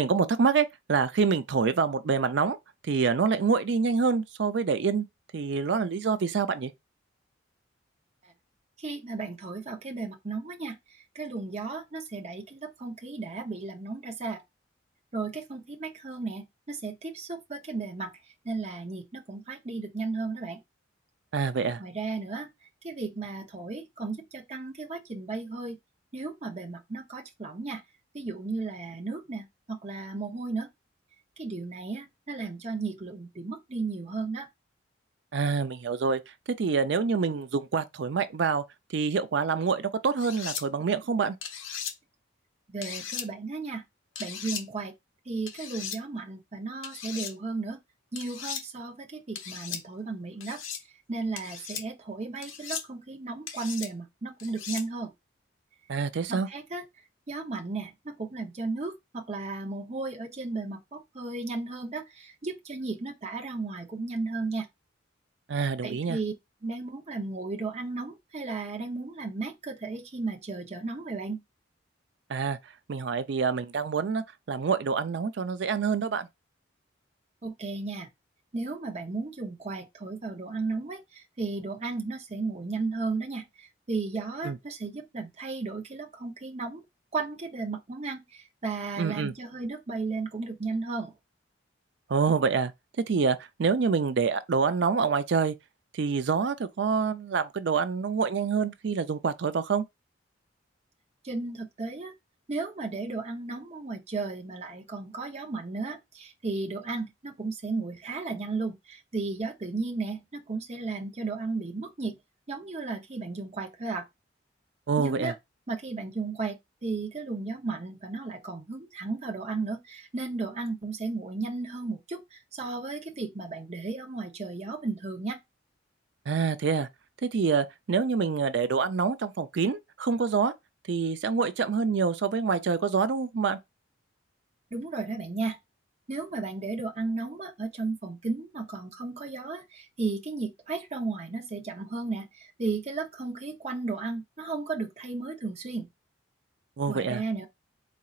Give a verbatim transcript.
Mình có một thắc mắc ấy là khi mình thổi vào một bề mặt nóng thì, à, nó lại nguội đi nhanh hơn so với để yên, thì nó là lý do vì sao bạn nhỉ? À, khi mà bạn thổi vào cái bề mặt nóng á nha, cái luồng gió nó sẽ đẩy cái lớp không khí đã bị làm nóng ra xa. Rồi cái không khí mát hơn nè, nó sẽ tiếp xúc với cái bề mặt nên là nhiệt nó cũng thoát đi được nhanh hơn đó bạn. À, vậy à? Ngoài ra nữa, cái việc mà thổi còn giúp cho tăng cái quá trình bay hơi nếu mà bề mặt nó có chất lỏng nha, ví dụ như là nước nè, hoặc là mồ hôi nữa. Cái điều này á, nó làm cho nhiệt lượng bị mất đi nhiều hơn đó. À, mình hiểu rồi. Thế thì, à, nếu như mình dùng quạt thổi mạnh vào thì hiệu quả làm nguội nó có tốt hơn là thổi bằng miệng không bạn? Về cơ bản á nha, bạn dùng quạt thì cái luồng gió mạnh và nó sẽ đều hơn nữa, nhiều hơn so với cái việc mà mình thổi bằng miệng đó. Nên là sẽ thổi bay cái lớp không khí nóng quanh bề mặt nó cũng được nhanh hơn. À, thế Mặt sao? khác á, gió mạnh nè, nó cũng làm cho nước hoặc là mồ hôi ở trên bề mặt bốc hơi nhanh hơn đó, giúp cho nhiệt nó tỏa ra ngoài cũng nhanh hơn nha. À, đồng Vậy ý nha. thì đang muốn làm nguội đồ ăn nóng hay là đang muốn làm mát cơ thể khi mà trời trở nóng vậy bạn? À, mình hỏi vì, à, mình đang muốn á làm nguội đồ ăn nóng cho nó dễ ăn hơn đó bạn. Ok nha. Nếu mà bạn muốn dùng quạt thổi vào đồ ăn nóng ấy, thì đồ ăn nó sẽ nguội nhanh hơn đó nha. Vì gió á, Ừm, nó sẽ giúp làm thay đổi cái lớp không khí nóng quanh cái bề mặt món ăn và ừm, làm ừm. cho hơi nước bay lên cũng được nhanh hơn. Ồ, vậy à? Thế thì, à, nếu như mình để đồ ăn nóng ở ngoài trời thì gió thì có làm cái đồ ăn nó nguội nhanh hơn khi là dùng quạt thổi vào không? Trên thực tế á, nếu mà để đồ ăn nóng ở ngoài trời mà lại còn có gió mạnh nữa á, thì đồ ăn nó cũng sẽ nguội khá là nhanh luôn. Vì gió tự nhiên nè, nó cũng sẽ làm cho đồ ăn bị mất nhiệt, giống như là khi bạn dùng quạt thôi à. Ồ, Nhưng vậy á, à? mà khi bạn dùng quạt thì cái luồng gió mạnh và nó lại còn hướng thẳng vào đồ ăn nữa, nên đồ ăn cũng sẽ nguội nhanh hơn một chút so với cái việc mà bạn để ở ngoài trời gió bình thường nha. À, thế à? Thế thì, à, nếu như mình, à, để đồ ăn nóng trong phòng kín, không có gió thì sẽ nguội chậm hơn nhiều so với ngoài trời có gió, đúng không bạn? Đúng rồi đó bạn nha. Nếu mà bạn để đồ ăn nóng á, ở trong phòng kín mà còn không có gió á, thì cái nhiệt thoát ra ngoài nó sẽ chậm hơn nè, vì cái lớp không khí quanh đồ ăn nó không có được thay mới thường xuyên. Ồ, vậy Ngoài à? ra nữa,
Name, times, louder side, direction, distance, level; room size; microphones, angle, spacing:
voice 1, 0.0-2.6 2.9-5.0 5.3-6.7 21.3-21.8 35.3-36.2 36.6-38.6 38.9-41.4 55.9-56.5 65.5-66.2 72.3-72.6 72.9-76.3 84.4-84.6 89.0-89.3 92.1-92.7 93.1-95.5 95.9-99.8 114.9-115.3 126.3-126.9 127.2-130.5 130.9-133.6 146.8-147.2, right 5 dB, 60° right, 0.4 m, -26 dB
voice 2, 8.8-10.8 11.1-14.4 15.1-18.1 18.4-20.6 21.8-22.5 22.8-25.8 26.1-27.8 28.1-30.7 31.4-34.5 42.7-43.8 44.2-44.9 45.3-47.8 48.1-50.6 51.1-55.1 56.3-56.8 57.3-64.7 65.8-66.3 66.6-71.4 77.4-78.1 78.5-86.8 87.1-91.1 101.2-102.1 102.5-112.2 112.5-114.1 115.0-115.3 115.7-125.4 134.7-135.6 136.1-145.9 146.9-147.5, right 3 dB, 35° right, 0.7 m, -34 dB
sound 1, 40.2-40.6 41.4-41.9 42.8-43.3 44.2-44.6 45.5-46.0 46.8-47.3 48.2-48.6 49.4-49.8 50.4-50.8 51.4-51.8 52.4-52.9 53.5-53.9 54.4-54.8, left 7 dB, 90° left, 0.9 m, -37 dB
4.2 x 3.7 x 2.4 m
head